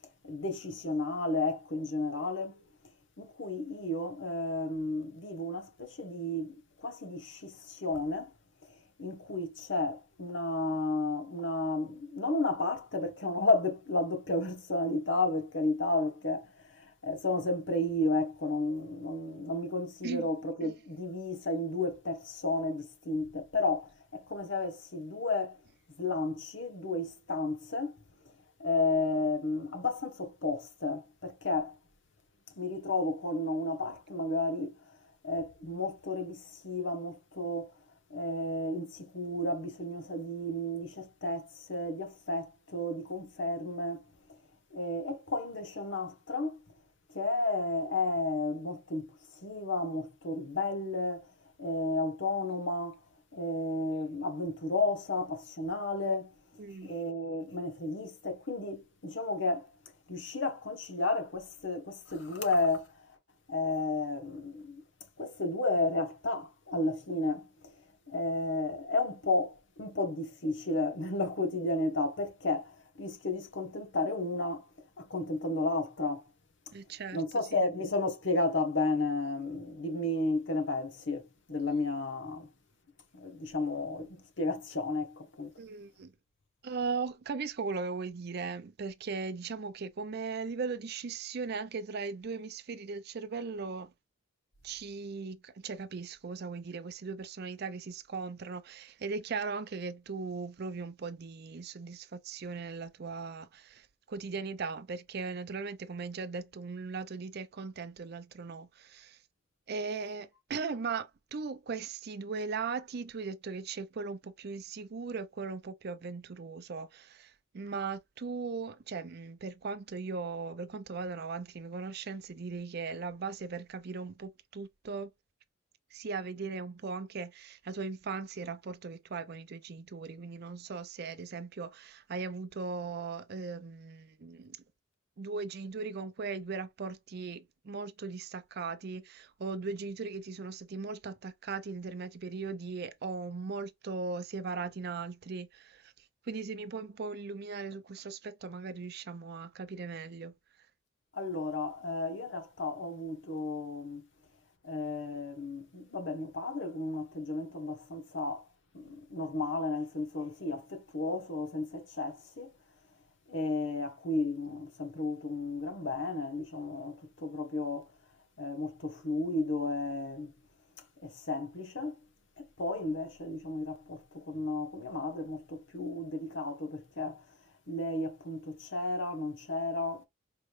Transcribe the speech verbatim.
decisionale, ecco, in generale, in cui io ehm, vivo una specie di quasi di scissione, in cui c'è una, una, non una parte, perché non ho la, la doppia personalità, per carità, perché eh, sono sempre io, ecco, non, non, non mi considero proprio divisa in due persone distinte, però è come se avessi due slanci, due istanze eh, abbastanza opposte, perché mi ritrovo con una parte magari eh, molto remissiva, molto eh, insicura, bisognosa di, di certezze, di affetto, di conferme, eh, e poi invece un'altra che è molto impulsiva, molto ribelle, eh, autonoma, eh, avventurosa, passionale, mm. eh, menefreghista, e quindi diciamo che riuscire a conciliare queste, queste, due, eh, queste due realtà alla fine eh, è un po', un po' difficile nella quotidianità, perché rischio di scontentare una accontentando l'altra. Eh certo, non so sì. se mi sono spiegata bene, dimmi che ne pensi della mia, diciamo, spiegazione, ecco, appunto. Mm. Uh, capisco quello che vuoi dire, perché diciamo che come livello di scissione anche tra i due emisferi del cervello ci... cioè capisco cosa vuoi dire, queste due personalità che si scontrano, ed è chiaro anche che tu provi un po' di soddisfazione nella tua quotidianità, perché naturalmente, come hai già detto, un lato di te è contento e l'altro no. E... ma tu questi due lati, tu hai detto che c'è quello un po' più insicuro e quello un po' più avventuroso, ma tu, cioè, mh, per quanto io, per quanto vadano avanti le mie conoscenze, direi che la base per capire un po' tutto sia vedere un po' anche la tua infanzia e il rapporto che tu hai con i tuoi genitori. Quindi non so se ad esempio hai avuto ehm, due genitori con cui hai due rapporti molto distaccati, o due genitori che ti sono stati molto attaccati in determinati periodi o molto separati in altri. Quindi se mi puoi un po' illuminare su questo aspetto, magari riusciamo a capire meglio. Allora, eh, io in realtà ho avuto, ehm, vabbè, mio padre con un atteggiamento abbastanza mh, normale, nel senso sì, affettuoso, senza eccessi, e a cui ho sempre avuto un gran bene, diciamo, tutto proprio eh, molto fluido e, e semplice. E poi invece, diciamo, il rapporto con, con mia madre è molto più delicato, perché lei appunto c'era, non c'era,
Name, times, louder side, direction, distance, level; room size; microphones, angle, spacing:
voice 1, 0.2-2.6 3.2-8.3 8.7-25.6 26.0-28.0 28.6-31.7 32.6-35.0 35.2-37.7 38.1-44.0 44.7-46.6 47.1-49.1 49.4-51.3 51.6-53.0 53.3-56.3 56.8-59.7 60.1-63.1 63.5-64.8 65.2-67.7 68.1-74.7 75.0-76.2 77.1-82.5 83.1-85.5 151.1-154.1 154.6-158.4 158.7-162.5 163.3-167.9 168.4-170.3 171.0-172.0 172.4-177.2 177.7-180.0, left 2 dB, 65° left, 1.1 m, -32 dB
voice 2, 56.6-56.9 76.7-77.6 85.6-86.1 86.6-93.9 94.6-109.2 109.7-125.1 125.9-134.6 135.2-145.9 146.3-150.3, right 4 dB, 55° right, 0.5 m, -38 dB
4.7 x 3.2 x 2.5 m
head